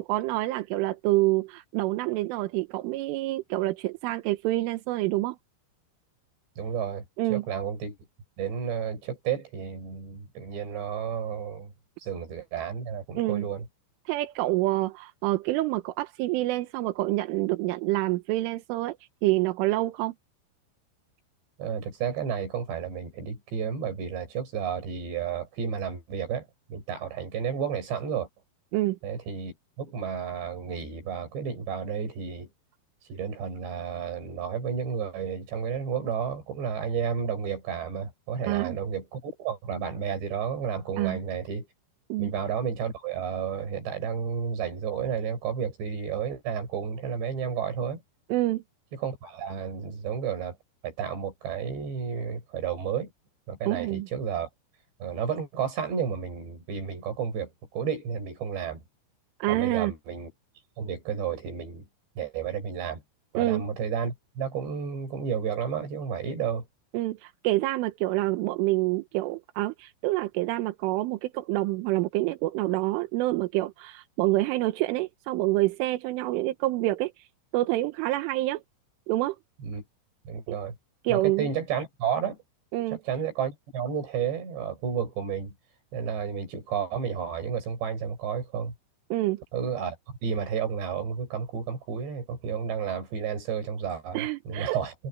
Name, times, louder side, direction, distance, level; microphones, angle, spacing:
voice 1, 0.0-5.4 7.2-7.4 13.2-13.5 14.1-19.0 19.2-20.2 28.7-29.0 38.4-38.8 41.0-41.2 42.1-42.3 48.3-48.6 53.7-54.1 59.4-59.9 63.4-63.6 66.9-77.3 77.5-78.6 79.1-79.4 81.1-81.5 82.7-83.0 89.1-89.4 94.1-94.8, right 18 dB, 80° right, 3.5 m, -27 dB
voice 2, 6.6-8.0 8.4-11.7 12.0-13.7 21.6-28.3 29.0-32.5 33.1-41.7 42.2-48.0 48.9-50.6 50.8-53.1 53.5-54.5 55.0-58.8 59.5-60.3 60.8-61.9 62.2-63.0 63.3-66.7 79.6-79.8 80.3-80.8 81.1-82.4 82.9-85.5 85.9-88.7 89.5-90.0 90.2-94.9, right 7 dB, 60° right, 8.0 m, -32 dB
omnidirectional pair, 5.8 m